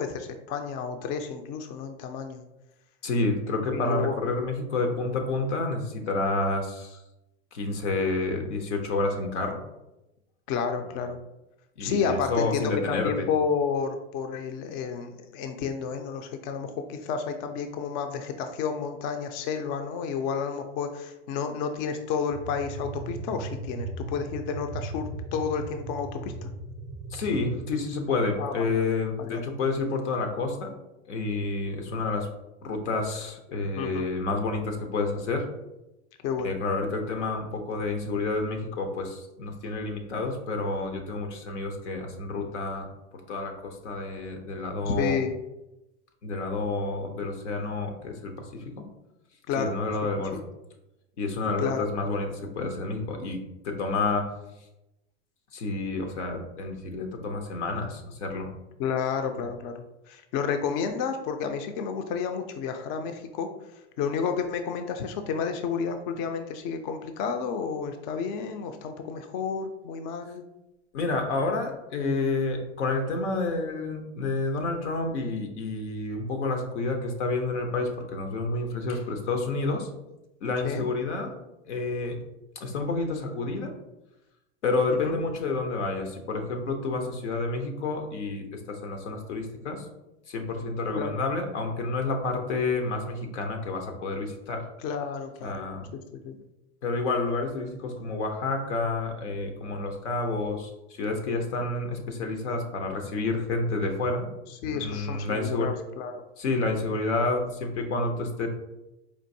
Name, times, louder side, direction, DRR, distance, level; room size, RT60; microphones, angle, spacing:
voice 1, 0.0-2.4 3.7-4.2 10.5-11.2 11.8-26.5 28.4-28.9 29.2-29.4 33.8-34.1 36.2-36.5 44.9-45.3 49.5-49.8 50.3-50.4 51.6-51.9 58.8-63.5 64.0-70.4 80.6-80.9 84.9-85.2 90.9-91.1 94.8-95.6 96.1-96.3 104.5-106.2, left 6 dB, 45° left, 6 dB, 0.4 m, -31 dB
voice 2, 3.0-7.0 7.5-9.6 11.8-13.1 27.1-30.7 31.1-32.3 32.6-35.5 36.4-42.9 43.3-45.2 46.2-48.8 49.6-50.4 51.2-54.4 55.5-58.5 59.4-59.5 70.9-79.9 80.4-81.4 81.7-82.2 82.6-83.7 84.6-89.9 90.3-94.7 95.4-95.9 96.8-104.3 104.7-105.7 106.4-108.5, left 3 dB, 85° left, 4 dB, 0.8 m, -29 dB
sound 1, 22.3-27.7, right 2 dB, 20° right, 0.3 m, -37 dB
4.4 x 2.5 x 2.6 m, 0.93 s
hypercardioid pair, 105°, 35 cm